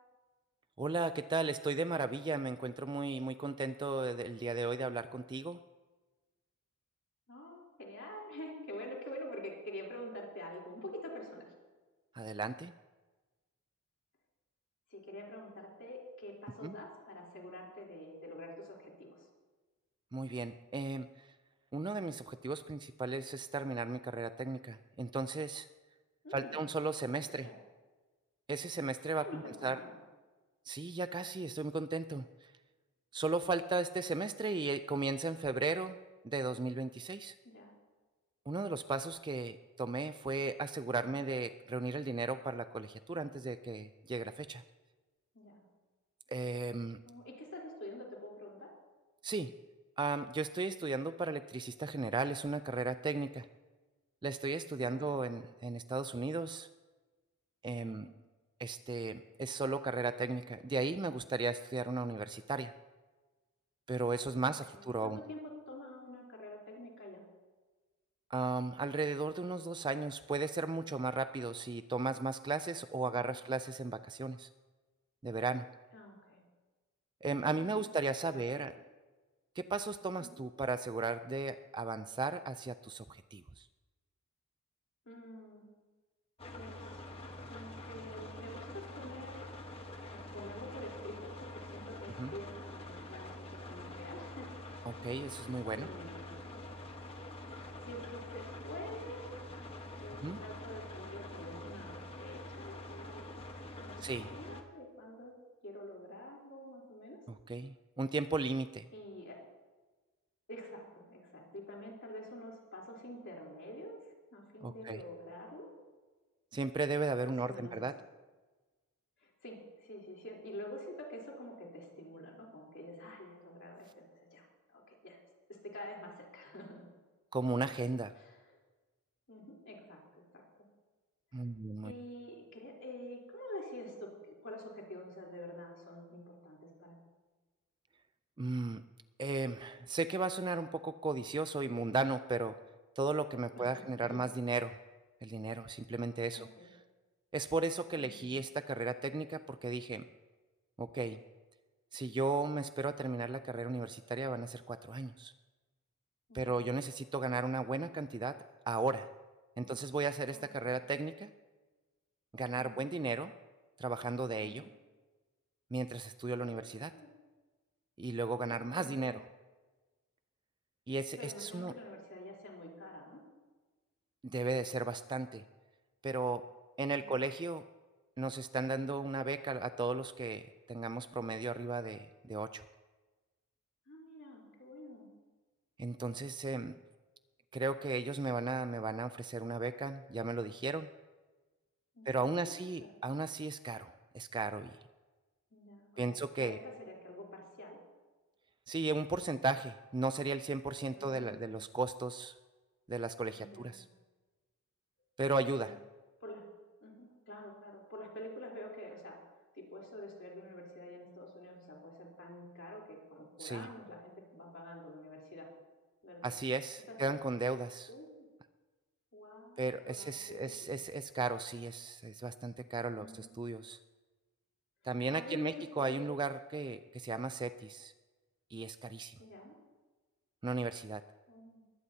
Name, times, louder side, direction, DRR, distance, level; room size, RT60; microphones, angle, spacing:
voice 1, 0.8-5.6 12.1-12.7 16.6-16.7 20.1-21.1 21.7-25.7 26.3-27.5 28.5-29.8 30.7-32.2 33.1-36.0 36.2-37.3 38.5-44.6 46.3-47.0 49.2-49.5 50.0-53.5 54.2-56.7 57.6-58.1 58.6-62.7 63.9-65.2 68.3-74.5 75.2-75.7 77.2-78.7 79.6-83.6 92.2-92.3 94.9-95.9 100.2-100.4 104.0-104.3 107.5-108.9 114.6-115.0 116.5-117.9 127.3-128.1 131.3-131.9 138.4-138.8 139.2-142.5 143.0-144.8 145.2-146.5 147.3-150.0 150.8-151.2 151.9-155.3 156.3-158.4 158.7-159.1 159.6-161.3 162.3-163.3 163.8-164.6 165.7-166.9 168.0-169.2 170.9-171.7 174.2-175.4 176.0-176.4 176.8-177.6 178.2-180.4 180.7-182.6 185.8-186.7 187.5-190.9 192.1-194.7 196.0-196.6 198.7-202.3 202.9-203.8 205.2-205.8 213.4-213.7 216.2-217.9 219.6-223.8 224.8-227.9 228.5-229.2 230.4-231.0, right 3 dB, 20° right, 12 dB, 0.3 m, -36 dB
voice 2, 7.3-11.4 14.9-19.3 26.2-26.7 27.4-27.5 29.0-29.9 37.4-37.7 45.3-45.7 47.1-48.7 54.8-55.1 57.8-58.1 64.4-67.3 75.9-76.4 77.3-77.9 78.3-78.6 80.2-80.3 85.1-85.7 86.5-86.9 87.4-89.4 90.1-95.0 95.7-96.4 97.8-99.3 99.9-103.3 103.8-105.4 105.6-107.2 108.9-109.4 110.5-115.7 117.2-118.0 119.2-125.2 125.5-126.9 128.2-128.6 129.3-130.7 131.8-137.0 143.6-144.2 146.6-146.7 148.0-148.3 156.3-156.7 159.6-159.7 160.3-160.7 162.6-162.9 164.4-164.7 166.4-166.6 166.9-167.1 168.4-169.2 171.1-173.2 177.0-177.1 183.9-185.1 191.9-192.5 192.8-193.0 195.5-197.8 201.0-201.5 203.3-203.9 205.3-205.7 206.2-206.5 206.8-209.2 209.5-215.5 216.0-216.3 216.9-217.1 217.9-218.3 219.1-220.7 223.0-223.3 224.8-226.0 229.2-229.6 231.3-231.6, left 1 dB, 55° left, -2 dB, 3.7 m, -48 dB
sound 1, 86.4-104.6, left 1 dB, 25° left, 1.2 m, -46 dB
22.0 x 16.0 x 2.8 m, 1.2 s
head